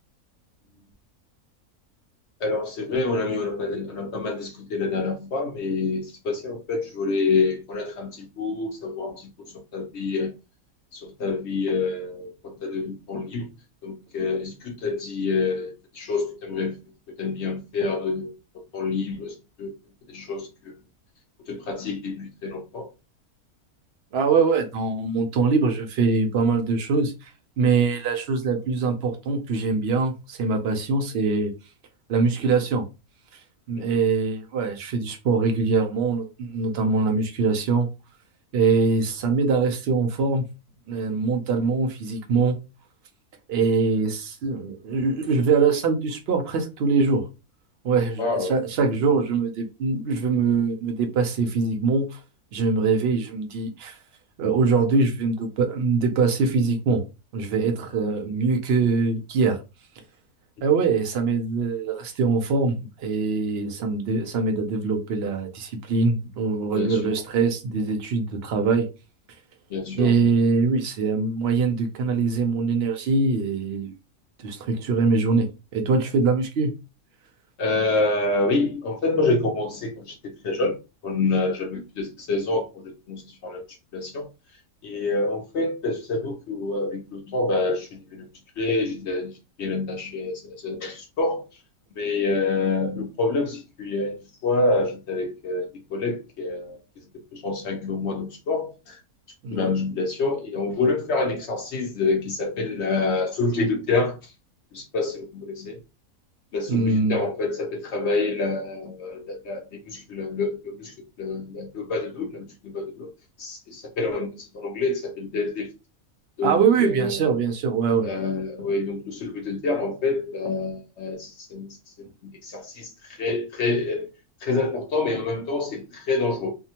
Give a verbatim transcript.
Alors, c'est vrai, on a eu, on a, pas on a pas mal discuté la dernière fois, mais ce qui s'est passé, en fait, je voulais connaître un petit peu, savoir un petit peu sur ta vie, euh, sur ta vie euh, quand tu as de temps libre. Donc, euh, est-ce que tu as dit euh, des choses que tu aimerais, que tu aimes bien faire de, dans ton livre? Est-ce que tu des choses que, que tu pratiques depuis très longtemps? Ah ouais, ouais, dans mon temps libre, je fais pas mal de choses, mais la chose la plus importante que j'aime bien, c'est ma passion, c'est la musculation. Et ouais, je fais du sport régulièrement, no- notamment la musculation, et ça m'aide à rester en forme, euh, mentalement, physiquement, et c'est- je vais à la salle du sport presque tous les jours. Ouais, je- Ah, chaque, chaque jour, je me dé- je veux me, me dépasser physiquement, je me réveille, je me dis... Euh, aujourd'hui, je vais me, dopa- me dépasser physiquement. Je vais être euh, mieux que qu'hier. Ah ouais, ça m'aide à rester en forme et ça me dé- ça m'aide à développer la discipline, à bien réduire le sûr, stress des études, de travail. bien sûr. Et oui, c'est un moyen de canaliser mon énergie et de structurer mes journées. Et toi, tu fais de la muscu? Euh, oui, en fait, moi j'ai commencé quand j'étais très jeune, quand euh, j'avais plus de seize ans, quand j'ai commencé à faire la musculation. Et euh, en fait, je t'avoue qu'avec le temps, bah, je suis devenu musclé, j'étais j'étais bien attaché à ce, à ce- à ce sport. Mais euh, le problème, c'est qu'il y a une fois, j'étais avec euh, des collègues qui, euh, qui étaient plus anciens que moi dans le sport, de la Mhm. musculation, et on voulait faire un exercice euh, qui s'appelle la soulevée de terre. Je ne sais pas si vous connaissez. La soliditaire, en Hmm, fait, ça fait travailler la, la- la- les muscles, le, le muscle, le, le- le bas de dos, le muscle du bas de dos. Ça s'appelle en, en anglais, ça s'appelle deadlift. ah oui, Donc, oui, bien euh, sûr, bien sûr, ouais, ouais. euh, ouais, donc le soulevé de terre, en fait, ben, euh, c'est c'est- c'est un exercice très, très, très important, mais en même temps, c'est très dangereux.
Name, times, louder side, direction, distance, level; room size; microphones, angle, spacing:
voice 1, 2.4-9.1 9.7-10.3 11.2-12.3 12.6-13.5 13.8-14.5 14.8-15.7 16.0-16.8 17.2-18.3 18.7-19.3 19.6-19.7 20.1-20.5 21.5-22.8 48.2-48.5 66.7-66.9 69.7-70.1 77.6-79.9 80.4-80.7 81.0-82.6 83.1-83.6 83.9-84.3 84.8-87.9 88.1-88.2 88.6-89.3 89.6-90.3 90.6-91.4 92.0-94.2 94.4-95.7 95.9-96.8 97.4-98.7 99.5-104.1 104.7-105.8 106.5-109.6 109.9-110.9 111.2-112.4 112.7-113.1 113.4-114.3 114.5-115.7 116.4-116.6 117.0-117.1 118.0-121.7 122.5-122.9 123.2-124.1 124.4-126.5, left 3 dB, 60° left, 0.8 m, -26 dB
voice 2, 24.1-27.1 27.6-31.5 32.1-32.8 33.7-37.9 38.5-40.4 40.9-42.6 43.5-47.2 47.8-52.2 52.5-54.0 54.4-57.0 57.3-59.6 60.6-68.9 69.9-73.9 74.4-76.7 99.4-99.7 106.7-107.2 116.4-118.1, right 4 dB, 60° right, 0.6 m, -23 dB
2.7 x 2.1 x 2.8 m
omnidirectional pair, 1.6 m